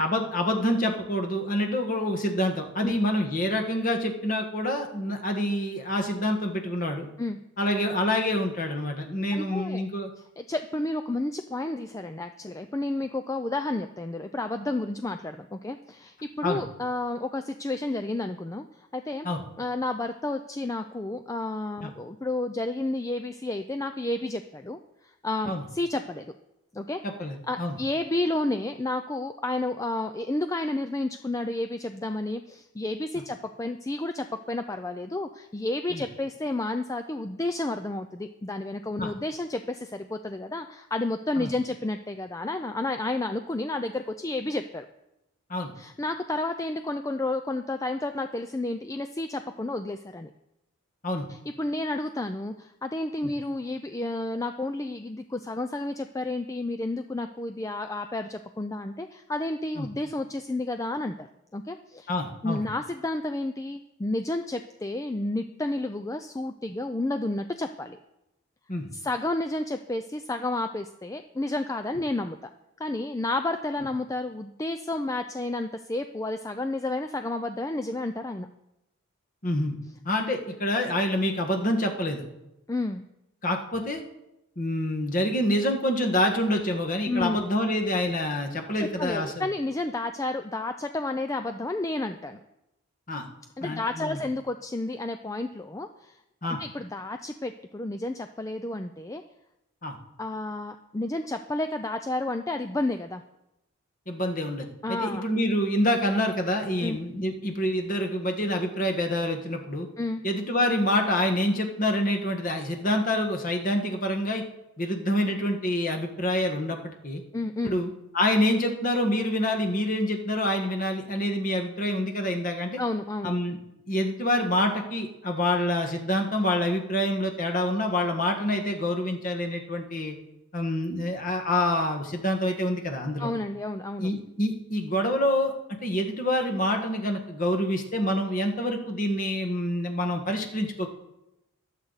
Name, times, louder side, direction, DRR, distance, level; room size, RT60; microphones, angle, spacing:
voice 1, 0.0-7.1 7.6-10.1 16.4-16.6 19.2-19.4 21.8-21.9 25.4-25.6 27.0-27.8 35.9-36.0 39.0-39.1 41.4-41.5 45.5-45.7 51.0-51.3 53.2-53.3 59.8-59.9 62.1-62.6 68.7-68.9 79.4-79.7 80.0-82.3 83.4-84.0 84.6-89.5 93.1-93.3 93.6-94.2 96.4-96.6 99.8-100.0 104.1-109.9 110.2-114.4 114.8-116.8 117.0-117.2 117.6-122.8 123.2-123.6 123.9-130.2 130.5-133.3 134.0-135.5 135.8-140.9, left 1 dB, 35° left, 4 dB, 1.5 m, -27 dB
voice 2, 9.3-9.8 10.4-19.3 19.6-26.3 26.7-27.0 27.5-44.9 45.8-50.3 51.3-61.3 61.5-62.1 62.4-68.0 68.9-72.5 72.8-78.5 82.7-83.0 87.1-87.5 88.8-92.4 93.6-96.2 96.5-99.2 100.2-103.2 104.8-105.3 106.8-107.0 110.0-110.2 117.3-117.8 122.8-123.3 133.2-134.1, left 2 dB, 15° left, 8 dB, 0.4 m, -31 dB
23.0 x 8.0 x 4.0 m, 0.90 s
head